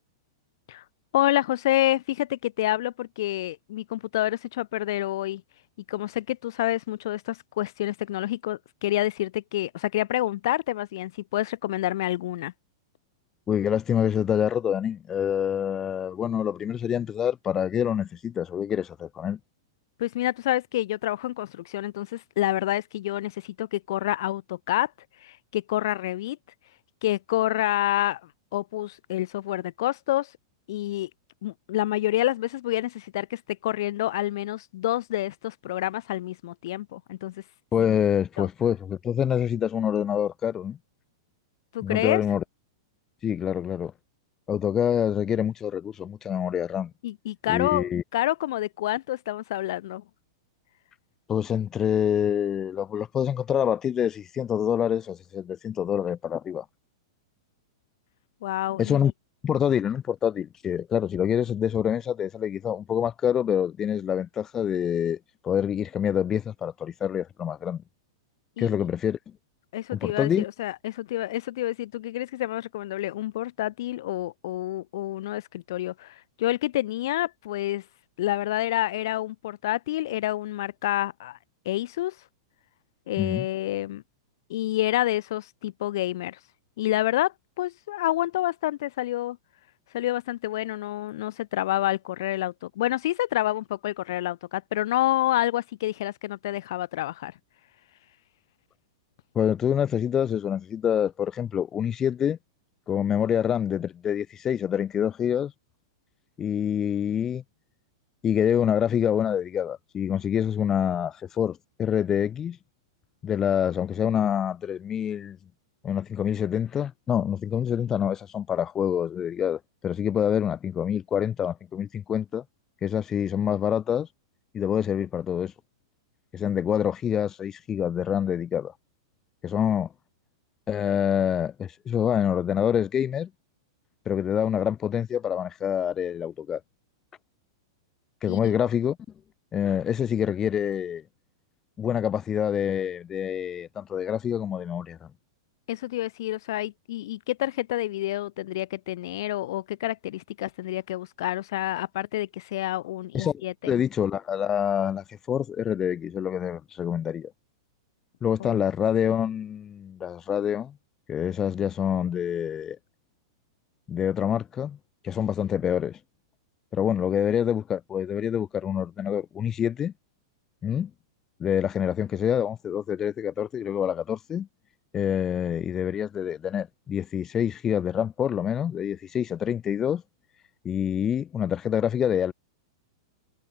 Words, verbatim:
Hola José, fíjate que te hablo porque mi computadora se echó a perder hoy y como sé que tú sabes mucho de estas cuestiones tecnológicas, quería decirte que, o sea, quería preguntarte más bien si puedes recomendarme alguna. Uy, qué lástima que se te haya roto, Dani. Eh, bueno, lo primero sería empezar, ¿para qué lo necesitas o qué quieres hacer con él? Pues mira, tú sabes que yo trabajo en construcción, entonces la verdad es que yo necesito que corra AutoCAD, que corra Revit, que corra Opus, el software de costos, y m- la mayoría de las veces voy a necesitar que esté corriendo al menos dos de estos programas al mismo tiempo. Entonces, sí Pues, necesito. pues, pues, pues entonces necesitas un ordenador caro, ¿eh? ¿Tú No te vale crees? un ordenador. Sí, claro, claro. AutoCAD requiere muchos recursos, mucha memoria RAM. Y, y caro, Y caro como de cuánto estamos hablando. pues entre los, los puedes encontrar a partir de seiscientos dólares o setecientos dólares para arriba. Wow. Eso en un portátil, en un portátil, que claro, si lo quieres de sobremesa te sale quizá un poco más caro, pero tienes la ventaja de poder ir cambiando piezas para actualizarlo y hacerlo más grande. ¿Qué es lo que prefieres? Eso ¿Un te iba a decir, portátil? o sea, eso te iba, eso te iba a decir, ¿tú qué crees que sea más recomendable? ¿Un portátil o, o, o uno de escritorio? Yo el que tenía, pues la verdad era, era un portátil, era un marca ah, Asus, Ujú. em, y era de esos tipo gamers. Y la verdad, pues aguantó bastante, salió, salió bastante bueno, no, no se trababa al correr el auto. Bueno, sí se trababa un poco al correr el AutoCAD, pero no algo así que dijeras que no te dejaba trabajar. Pues tú necesitas eso, necesitas, por ejemplo, un i siete con memoria RAM de, tre- de dieciséis a treinta y dos gigas y, y que lleve una gráfica buena dedicada. Si consiguieses una GeForce R T X, de las, aunque sea una tres mil o una cinco mil setenta, no, una cinco mil setenta no, esas son para juegos dedicados, pero sí que puede haber una cinco mil cuarenta o una cinco mil cincuenta, que esas sí son más baratas y te puede servir para todo eso, que sean de cuatro gigas, seis gigas de RAM dedicada, que son, eh, es- eso va en ordenadores gamer, pero que te da una gran potencia para manejar el AutoCAD, que como es Y gráfico, eh, ese sí que requiere buena capacidad de, de tanto de gráfica como de memoria RAM. eso te iba a decir, o sea, ¿y, y- y qué tarjeta de video tendría que tener o, o qué características tendría que buscar? O sea, aparte de que sea un Esa te he i siete. dicho, la, la, la GeForce R T X es lo que te recomendaría. Luego están las Radeon, las Radeon, que esas ya son de, de otra marca, que son bastante peores. Pero bueno, lo que deberías de buscar, pues deberías de buscar un ordenador, un i siete, ¿m? De la generación que sea, once doce trece catorce creo que va a la catorce, eh, y deberías de, de tener dieciséis gigas de RAM por lo menos, de dieciséis a treinta y dos, y una tarjeta gráfica de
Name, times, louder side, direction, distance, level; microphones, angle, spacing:
voice 1, 1.1-5.4 5.9-12.5 20.0-24.9 25.2-26.4 27.0-28.2 28.5-30.3 30.7-31.1 31.4-37.4 38.4-38.5 41.7-42.2 47.0-50.0 58.4-59.0 68.6-68.7 69.7-77.8 78.2-81.4 81.7-82.2 83.1-84.0 84.5-86.4 86.8-89.4 89.9-97.3 138.3-138.5 145.7-153.7 158.4-158.5, left 15 dB, 65° left, 2.1 m, -28 dB
voice 2, 13.5-19.4 37.7-40.8 41.8-42.4 43.2-43.9 44.5-46.9 47.5-48.0 51.3-56.6 58.8-59.1 59.4-65.2 65.4-67.8 68.6-69.2 69.9-70.4 83.2-83.5 99.3-102.4 102.9-105.5 106.4-107.4 108.2-112.6 113.2-115.4 115.8-122.4 122.8-124.1 124.5-125.5 126.3-128.7 129.4-129.9 130.7-133.3 134.1-136.6 138.2-139.0 139.5-141.0 141.8-145.1 153.1-157.3 158.2-160.7 161.1-162.8 163.9-164.8 165.0-166.0 166.7-169.9 170.6-170.9 171.4-174.5 174.9-180.0 180.6-182.3, left 9 dB, 20° left, 0.8 m, -26 dB
hypercardioid pair, 140°, 2 cm